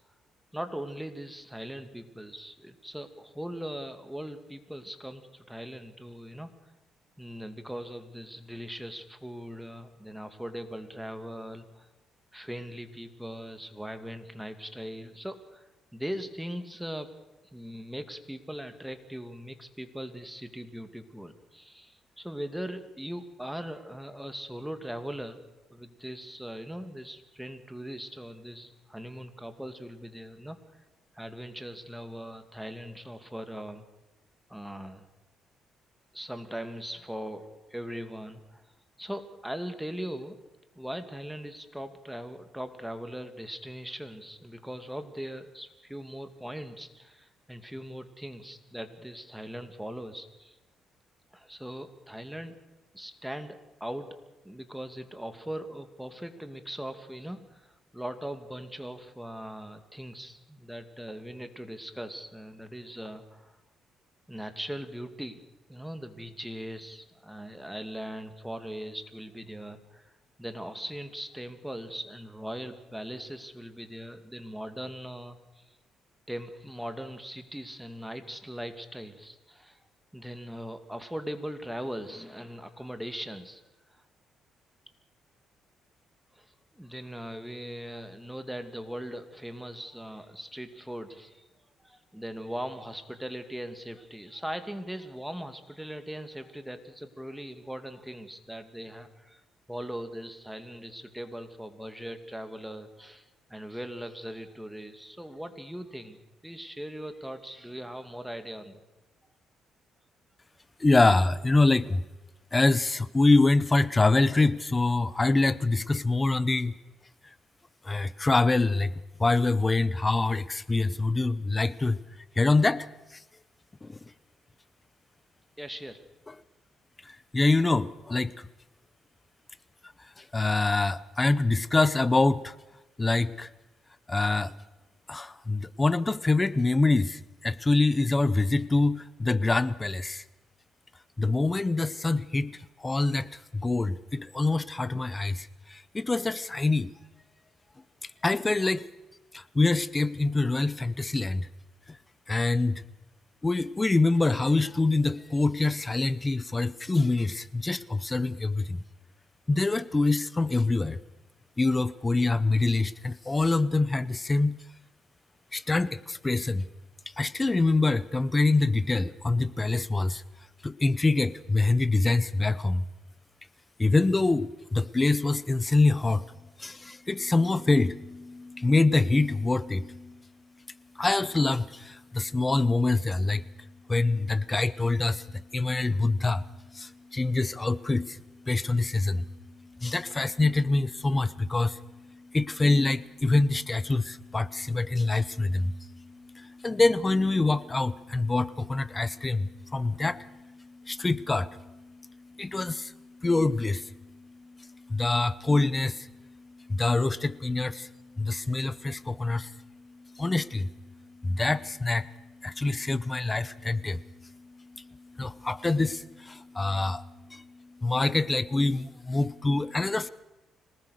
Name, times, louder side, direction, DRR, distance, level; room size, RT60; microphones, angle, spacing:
voice 1, 0.5-6.5 7.2-11.9 12.3-17.1 17.5-25.4 25.7-30.6 31.1-33.8 34.5-35.1 36.1-38.6 39.0-40.4 40.8-50.6 51.3-52.6 52.9-54.1 54.4-63.6 64.3-65.4 65.7-70.1 70.4-75.8 76.3-79.8 80.1-83.6 83.9-84.0 86.3-91.4 91.8-99.4 99.7-106.2 106.4-108.8 125.6-126.0, equal, 5° right, 8 dB, 2.4 m, -40 dB
voice 2, 110.8-112.0 112.5-116.8 117.8-122.0 122.4-123.2 123.8-124.0 126.3-126.4 127.0-128.5 130.0-132.5 133.0-133.5 134.1-134.5 135.1-140.2 141.2-146.9 148.0-148.9 149.3-151.5 151.9-152.0 152.3-152.8 153.4-158.8 159.5-161.0 161.6-164.6 165.5-166.7 167.2-170.2 170.6-172.9 173.8-176.3 176.6-180.3 180.9-220.1, left 3 dB, 20° left, 18 dB, 0.8 m, -26 dB
25.5 x 19.0 x 6.6 m, 1.0 s
cardioid pair, 90°, 0 cm